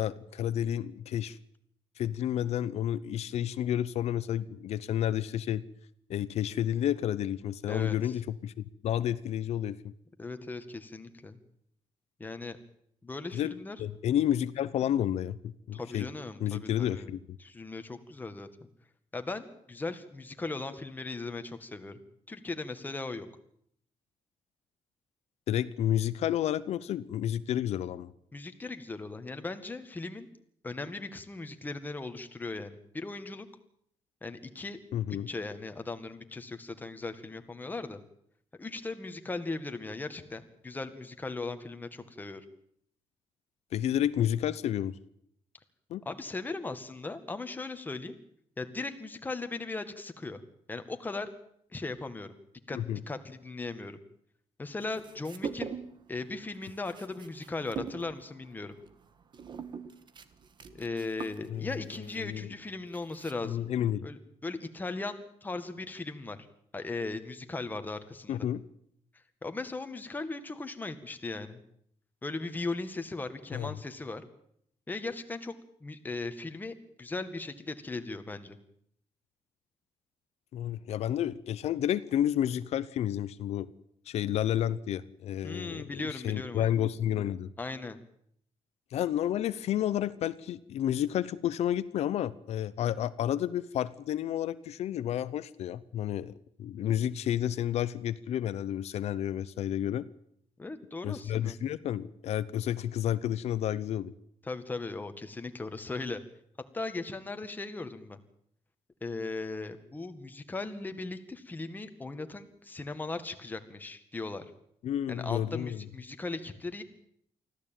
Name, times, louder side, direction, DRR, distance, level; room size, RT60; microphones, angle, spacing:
voice 1, 0.0-1.4 2.0-5.6 6.1-9.9 13.3-16.1 16.4-17.2 25.5-28.1 34.9-35.3 43.7-44.9 45.9-46.0 52.7-53.0 61.5-61.8 62.2-62.5 63.4-64.1 68.3-68.6 73.5-73.7 80.5-83.7 84.1-87.5 88.9-96.3 96.6-100.0 101.0-104.1 114.8-115.9, left 11 dB, 80° left, 14 dB, 0.9 m, -31 dB
voice 2, 7.7-8.1 10.2-11.4 12.2-12.6 13.0-13.8 15.7-17.1 17.4-18.7 19.1-22.0 22.3-23.3 28.3-30.3 30.6-33.5 34.2-34.8 35.1-38.0 38.6-42.4 46.0-48.2 48.6-50.4 50.7-51.3 51.7-52.3 52.7-54.0 54.6-55.7 56.1-58.8 60.7-63.6 64.0-66.4 66.7-68.5 69.4-71.6 72.2-74.2 74.9-75.6 75.8-78.6 85.4-86.7 87.6-88.0 100.6-101.6 104.4-106.2 106.7-108.2 109.0-114.5 115.1-116.8, left 3 dB, 15° left, 8 dB, 1.9 m, -38 dB
sound 1, 54.8-56.0 56.3-63.7, right 6 dB, 45° right, 1.7 m, -43 dB
24.5 x 15.0 x 9.1 m, 0.69 s
cardioid pair, 145°, 11 cm